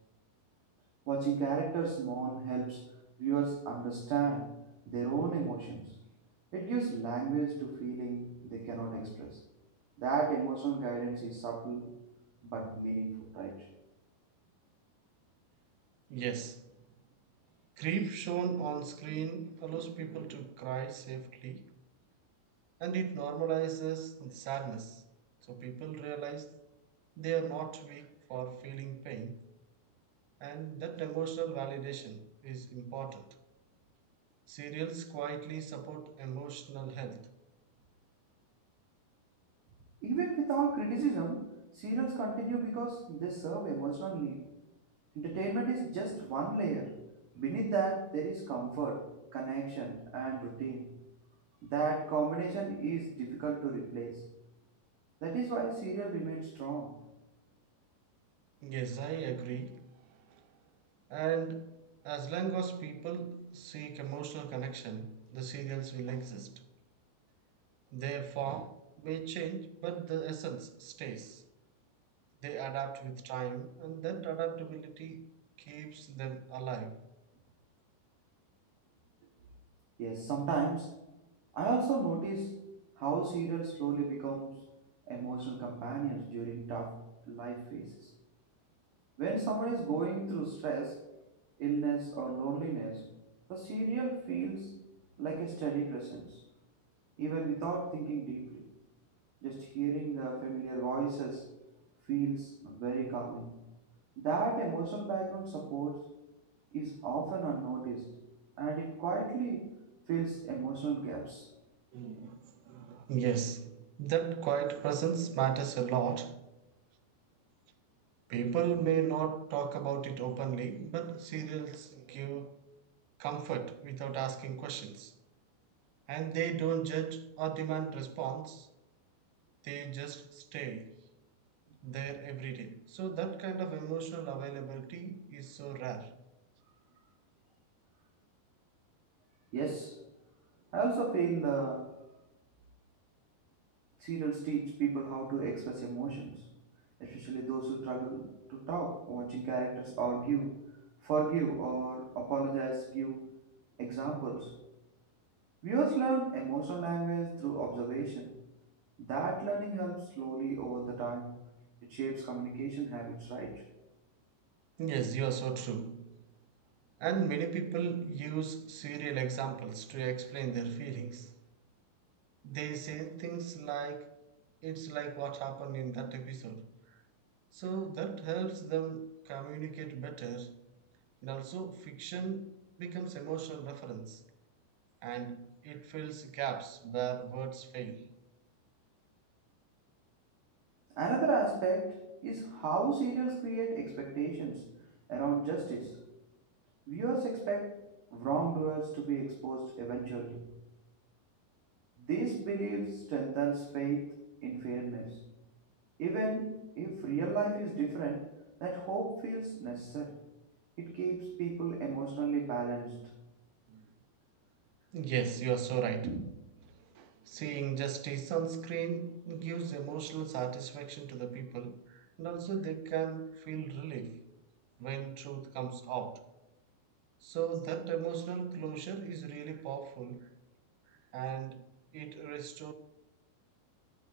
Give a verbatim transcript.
Watching characters mourn helps viewers understand their own emotions. It gives language to feeling they cannot express. That emotional guidance is subtle but meaningful, right? Yes, grief shown on screen allows people to cry safely and it normalizes sadness. So people realize they are not weak for feeling pain, and that emotional validation is important. Serials quietly support emotional health. Even without criticism, serials continue because they serve emotional need. Entertainment is just one layer. Beneath that, there is comfort, connection, and routine. That combination is difficult to replace. That is why serial remains strong. Yes, I agree. And as long as people seek emotional connection, the serials will exist. Their form may change, but the essence stays. They adapt with time, and that adaptability keeps them alive. Yes, sometimes I also notice how serials slowly becomes emotional companions during tough life phases. When someone is going through stress, illness, or loneliness, the serial feels like a steady presence, even without thinking deeply. Just hearing the familiar voices feels very calming. That emotional background support is often unnoticed and it quietly fills emotional gaps. Yes, that quiet presence matters a lot. People may not talk about it openly, but serials give comfort without asking questions. And they don't judge or demand response, they just stay there every day. So, that kind of emotional availability is so rare. Yes, I also feel the serials teach people how to express emotions, especially those who struggle to talk. Watching characters argue, forgive, or apologize give examples. Viewers learn emotional language through observation. That learning helps slowly over the time. It shapes communication habits, right? Yes, you are so true. And many people use serial examples to explain their feelings. They say things like, it's like what happened in that episode. So that helps them communicate better. And also, fiction becomes emotional reference and it fills gaps where words fail. Another aspect is how serials create expectations around justice. Viewers expect wrongdoers to be exposed eventually. This belief strengthens faith in fairness. Even if real life is different, that hope feels necessary. It keeps people emotionally balanced. Yes, you are so right. Seeing justice on screen gives emotional satisfaction to the people, and also they can feel relief when truth comes out. So, that emotional closure is really powerful and it restores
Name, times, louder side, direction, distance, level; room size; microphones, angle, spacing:
voice 1, 1.1-2.9 3.2-4.6 4.9-6.0 6.5-9.4 10.0-11.9 12.4-13.7 40.0-44.5 45.2-47.0 47.3-51.0 51.6-54.3 55.2-57.0 80.0-81.0 81.5-82.7 83.0-84.6 85.1-88.1 89.2-91.0 91.6-93.1 93.5-94.8 95.2-96.4 97.2-98.7 99.4-101.5 102.1-103.7 104.2-106.1 106.7-108.1 108.6-109.8 110.1-111.5 139.5-140.0 140.7-141.9 144.0-146.5 147.0-150.7 151.0-153.3 153.8-154.5 155.6-158.4 159.0-161.5 161.8-163.6 191.0-194.7 195.1-196.0 196.9-197.8 198.1-200.6 202.0-205.3 206.0-208.3 208.6-210.2 210.8-213.1 216.0-216.2, right 5 dB, 65° right, 2.2 m, -34 dB
voice 2, 16.1-16.7 17.8-21.8 22.8-25.0 25.5-26.6 27.2-29.4 30.4-33.4 34.5-37.3 58.6-60.5 61.1-66.7 67.9-71.4 72.4-75.3 75.6-77.0 111.9-116.5 118.3-122.6 123.2-125.1 126.1-128.7 129.6-130.9 131.8-136.2 164.8-166.2 167.0-171.4 172.4-174.1 174.6-177.0 177.5-180.6 181.2-184.2 185.0-188.1 213.7-213.9 214.9-216.1 216.7-224.3 224.8-226.2 227.2-230.3 231.1-231.7 231.9-232.7, right 9 dB, 80° right, 2.8 m, -37 dB
13.5 x 7.6 x 2.5 m
omnidirectional pair, 4.9 m